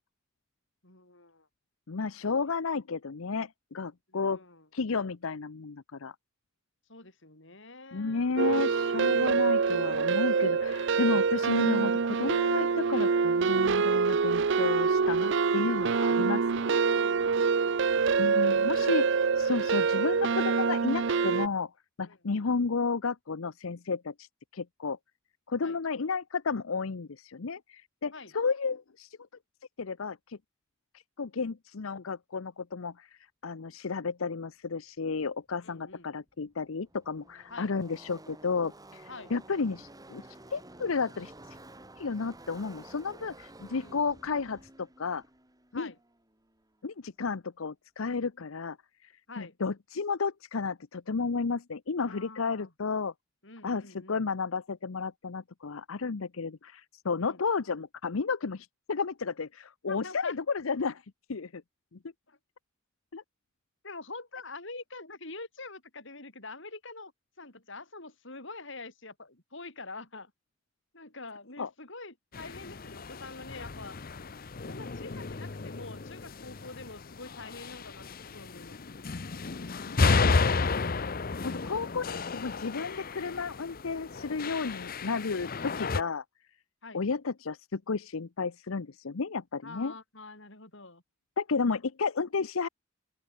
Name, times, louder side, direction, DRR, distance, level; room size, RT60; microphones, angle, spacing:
voice 1, 0.8-1.5 4.1-4.7 6.9-8.3 16.5-17.3 18.1-18.8 22.0-22.4 25.6-25.8 28.1-28.3 35.6-36.1 37.5-37.7 39.1-39.3 43.7-44.0 45.7-46.0 49.3-49.6 52.0-52.7 53.4-54.3 57.2-57.4 59.9-60.4 62.3-62.4 63.8-67.1 67.4-70.3 70.9-74.0 74.6-78.8 86.8-87.1 89.6-91.0, left 3 dB, 60° left, 6.8 m, -46 dB
voice 2, 1.9-4.4 4.7-6.1 7.9-16.8 18.2-21.7 22.0-25.0 25.5-29.2 29.8-30.4 31.2-33.1 33.4-41.6 42.0-45.2 45.7-45.9 46.8-48.8 49.0-53.1 53.6-61.0 61.3-61.6 61.9-62.0 63.1-63.2 71.6-71.7 79.9-80.0 81.4-86.2 86.9-89.9 91.4-92.7, left 4 dB, 80° left, 0.7 m, -32 dB
sound 1, 8.4-21.5, right 5 dB, 60° right, 0.6 m, -25 dB
Car passing by / Race car auto racing, 35.9-36.0 36.2-46.8, right 1 dB, 20° right, 5.2 m, -52 dB
sound 2, 72.3-86.0, left 4 dB, 45° left, 0.8 m, -32 dB
open air
head